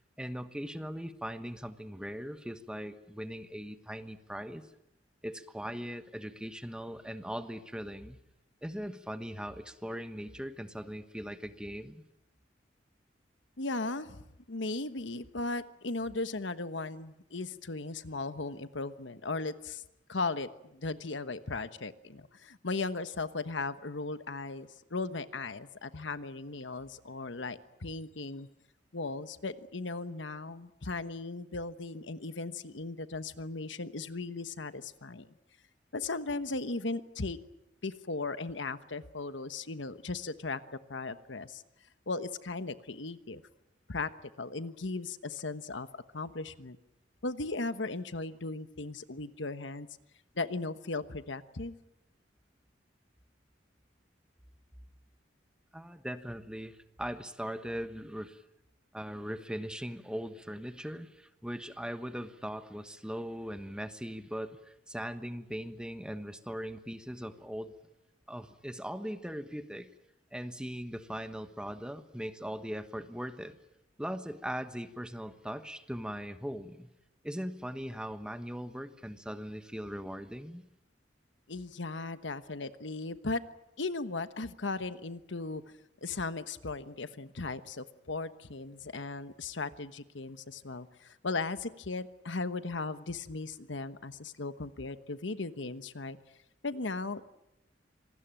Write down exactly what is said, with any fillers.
And occasionally, finding something rare feels like winning a tiny prize. It's quiet, educational, and oddly thrilling. Isn't it funny how exploring nature can suddenly feel like a game? Yeah, maybe, but you know, there's another one is doing small home improvement, or let's call it the D I Y project. You know, my younger self would have rolled eyes, rolled my eyes at hammering nails or like painting walls. But you know, now planning, building, and even seeing the transformation is really satisfying. But sometimes I even take before and after photos, you know, just to track the progress. Well, it's kind of creative, practical, and gives a sense of accomplishment. Well, do you ever enjoy doing things with your hands that, you know, feel productive? Uh, definitely. I've started ref- uh, refinishing old furniture, which I would have thought was slow and messy, but sanding, painting, and restoring pieces of old of is oddly therapeutic, and seeing the final product makes all the effort worth it. Plus, it adds a personal touch to my home. Isn't it funny how manual work can suddenly feel rewarding? Yeah, definitely. But you know what? I've gotten into some exploring different types of board games and strategy games as well. Well, as a kid, I would have dismissed them as a slow compared to video games, right? But now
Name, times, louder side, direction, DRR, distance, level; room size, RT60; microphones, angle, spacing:
voice 1, 0.2-4.6 5.2-8.2 8.6-12.0 55.7-58.4 58.9-67.7 68.3-69.9 70.3-73.5 74.0-76.9 77.2-80.6, equal, 5° right, 10 dB, 1.2 m, -40 dB
voice 2, 13.6-14.2 14.5-19.8 20.1-28.5 28.9-35.3 35.9-37.4 37.8-40.6 40.9-41.6 42.1-43.4 43.9-44.1 44.4-45.9 46.1-46.8 47.2-49.9 50.3-51.8 81.5-83.4 83.8-85.6 86.0-96.2 96.6-97.2, left 3 dB, 80° left, 12 dB, 1.2 m, -37 dB
26.5 x 19.5 x 9.0 m, 0.87 s
head